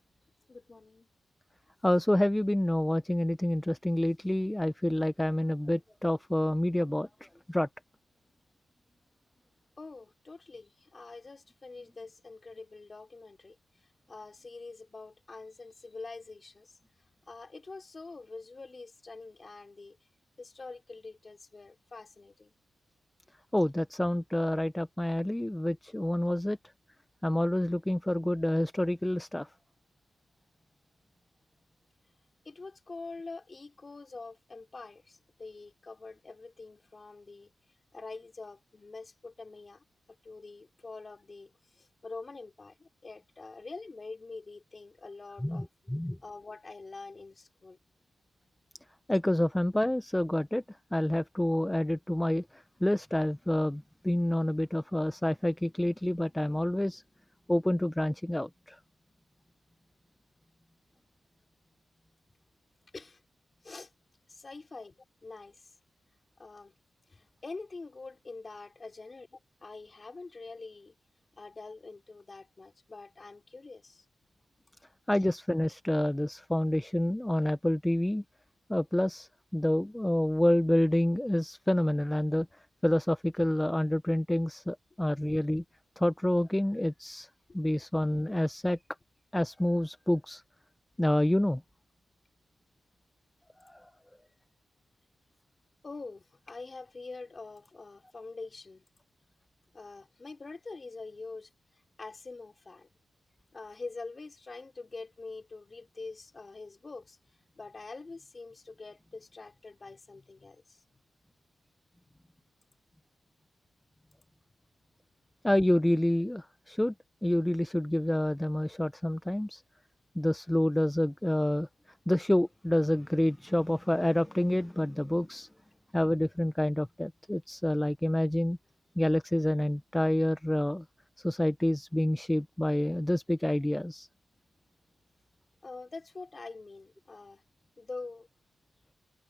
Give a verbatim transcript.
Good morning. Uh, so, have you been uh, watching anything interesting lately? I feel like I'm in a bit of a media bot rut. Oh, totally. I just finished this incredible documentary uh, series about ancient civilizations. Uh, it was so visually stunning and the historical details were fascinating. Oh, that sounds uh, right up my alley. Which one was it? I'm always looking for good uh, historical stuff. It was called uh, Echoes of Empires. They covered everything from the rise of Mesopotamia to the fall of the Roman Empire. It uh, really made me rethink a lot of uh, what I learned in school. Echoes of Empire, so got it. I'll have to add it to my list. I've uh, been on a bit of a sci fi kick lately, but I'm always open to branching out. Sci-fi, nice. Um, Anything good in that uh, genre? I haven't really uh, delved into that much, but I'm curious. I just finished uh, this foundation on Apple T V. Uh, plus, the uh, world building is phenomenal, and the philosophical uh, underpinnings are really thought provoking. It's based on Isaac Asimov's books. Uh, you know, Oh, I have heard of uh, Foundation. Uh, my brother is a huge Asimov fan. Uh, he's always trying to get me to read these uh, his books, but I always seems to get distracted by something else. uh, you really should. You really should give uh, them a shot sometimes. The slow does a uh, the show does a great job of uh, adapting it, but the books have a different kind of depth. It's uh, like imagine galaxies and entire uh, societies being shaped by this big ideas. Uh, that's what I mean. Uh, though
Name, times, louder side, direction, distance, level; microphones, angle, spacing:
voice 1, 0.5-1.1 9.8-16.8 17.3-20.0 20.4-22.5 32.4-37.5 37.9-39.8 40.2-45.7 46.2-47.8 62.9-63.2 63.6-63.9 64.3-64.9 65.2-65.7 66.4-66.7 67.1-70.9 71.4-74.0 95.8-98.8 99.7-101.5 102.0-102.9 103.5-107.2 107.6-110.8 135.6-137.4 137.8-138.3, left 3 dB, 25° left, 4.7 m, -45 dB
voice 2, 1.8-7.7 23.5-26.6 27.2-29.5 45.4-46.2 49.1-50.6 50.9-57.0 57.5-58.8 75.1-78.2 78.7-82.5 82.8-85.6 86.0-87.3 87.5-88.8 89.3-90.4 91.0-91.6 93.7-93.8 115.4-116.9 117.2-119.6 120.2-121.7 122.1-125.5 125.9-128.6 129.0-130.8 131.2-134.1, left 1 dB, 5° left, 0.6 m, -28 dB
wide cardioid pair, 145°, 0 cm